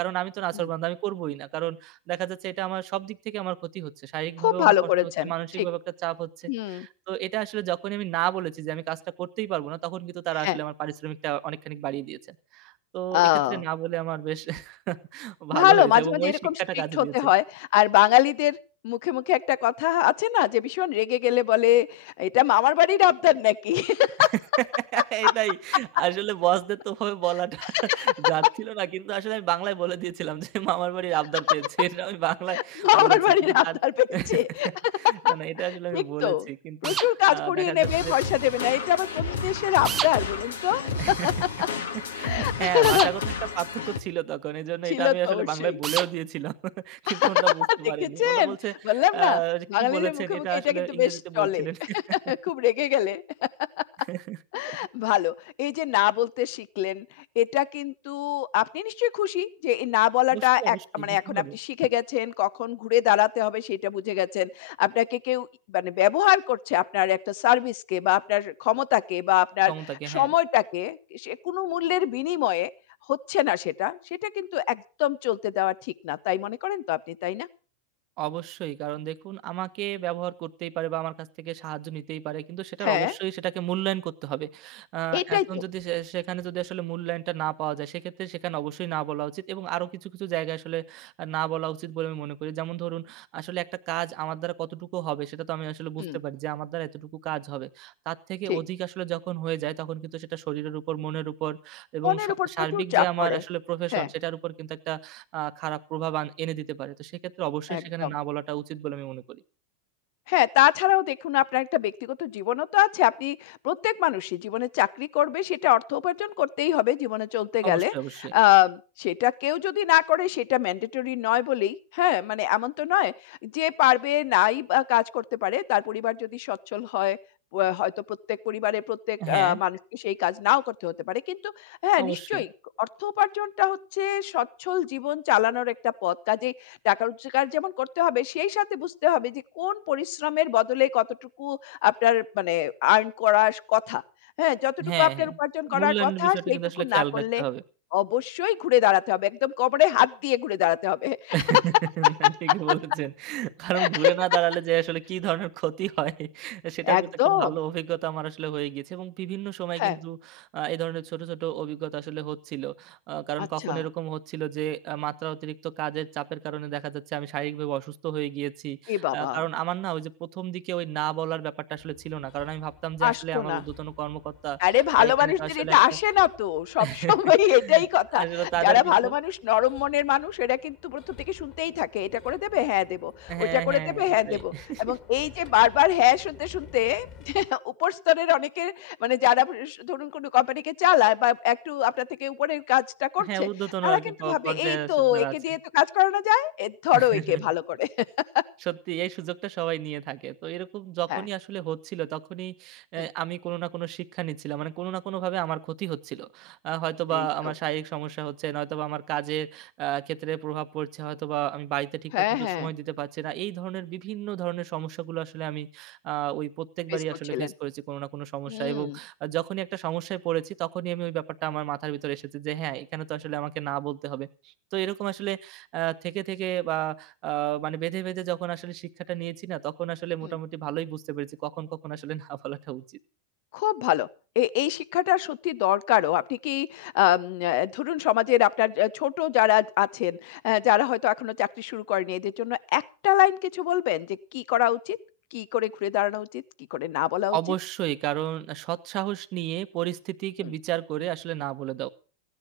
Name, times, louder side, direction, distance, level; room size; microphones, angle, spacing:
voice 1, 0.0-4.7 5.2-13.2 13.5-17.3 24.6-24.7 24.9-33.2 33.6-33.8 34.1-34.3 34.9-37.0 37.3-38.1 41.0-41.3 42.1-51.8 54.1-54.4 54.7-54.8 60.3-61.6 69.7-70.3 78.2-109.4 117.6-118.3 129.2-129.6 132.0-132.4 144.8-145.3 145.7-147.6 151.3-174.6 175.0-175.8 176.8-177.1 177.6-177.8 178.1-179.1 183.3-185.0 193.3-195.3 196.9-197.4 198.7-232.8 247.3-251.9, right 15 dB, 45° right, 1.2 m, -31 dB
voice 2, 4.4-5.3 5.6-5.7 6.5-6.9 10.4-10.6 13.1-13.6 15.5-16.5 17.0-18.6 18.8-24.3 25.2-25.3 32.5-34.7 35.2-35.3 35.9-36.5 36.8-41.3 42.2-43.1 44.9-45.8 47.1-47.3 48.0-48.6 48.8-49.4 49.7-51.7 52.3-53.2 54.5-57.1 57.4-69.7 70.0-72.7 73.1-77.5 82.8-83.1 85.1-85.5 96.0-96.2 98.5-98.6 102.0-103.4 103.9-104.1 107.7-108.1 110.3-117.9 118.3-127.2 127.5-132.5 132.8-144.0 144.4-147.4 147.9-151.3 153.7-153.9 156.9-157.5 159.8-160.0 163.6-163.8 168.9-169.4 173.0-173.6 174.6-184.5 184.8-193.5 193.8-197.9 201.1-201.2 203.0-203.1 207.1-207.3 212.1-212.7 216.9-217.0 217.3-217.5 218.5-219.0 233.5-234.1 234.4-245.0 245.3-246.4 246.7-247.4, left 16 dB, 60° left, 0.8 m, -24 dB
sound 1, 36.8-37.1 39.8-40.1 42.8-43.1 45.8-46.1, right 8 dB, 30° right, 0.6 m, -27 dB
sound 2, 37.8-44.0, left 5 dB, 85° left, 1.9 m, -32 dB
Hammer, 171.8-187.4, left 7 dB, 45° left, 2.7 m, -50 dB
15.5 x 10.5 x 5.9 m
hypercardioid pair, 100°, 0 cm